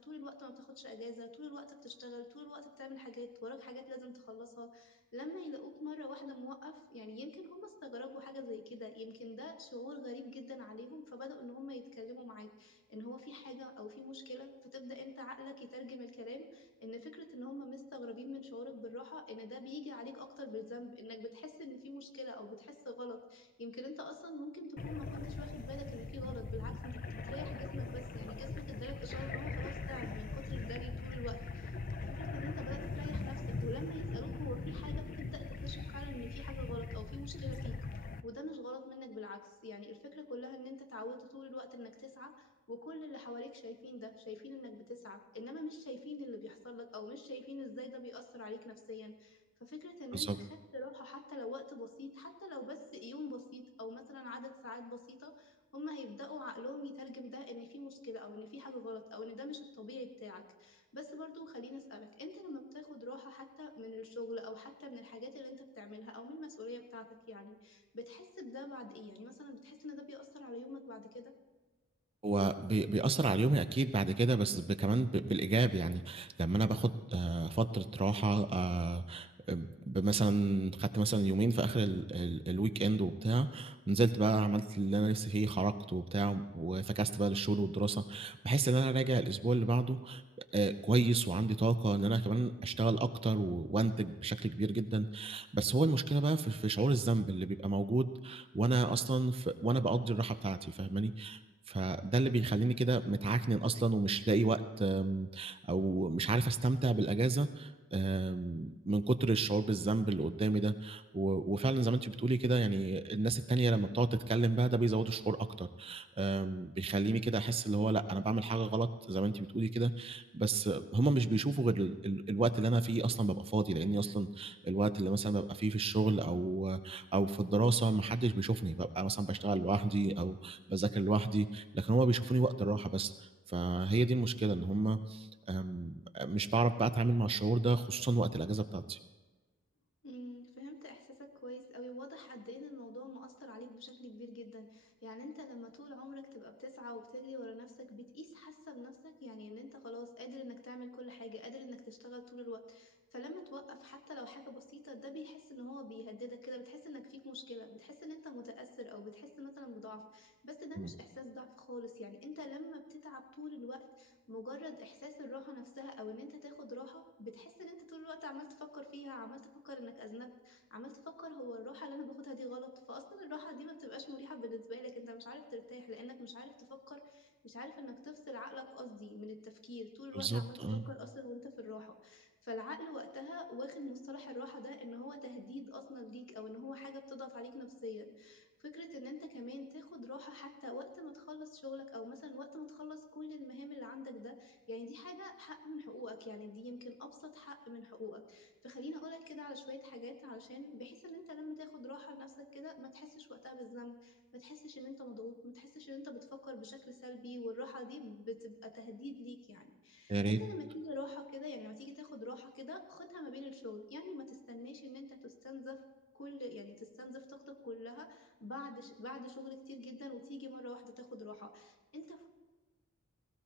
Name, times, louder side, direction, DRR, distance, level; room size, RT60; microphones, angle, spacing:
voice 1, 0.1-31.8 32.0-37.8 38.2-71.3 140.0-180.6 180.8-215.8 216.1-222.3, left 2 dB, 70° left, 4 dB, 1.5 m, -46 dB
sound 1, 24.8-38.2, left 3 dB, 45° left, 0.5 m, -41 dB
voice 2, 72.2-90.2 90.5-101.4 101.7-139.0 160.8-160.9 180.1-180.9 210.1-210.4, right 2 dB, 30° right, 12 dB, 0.5 m, -31 dB
17.5 x 17.5 x 2.9 m, 1.2 s
head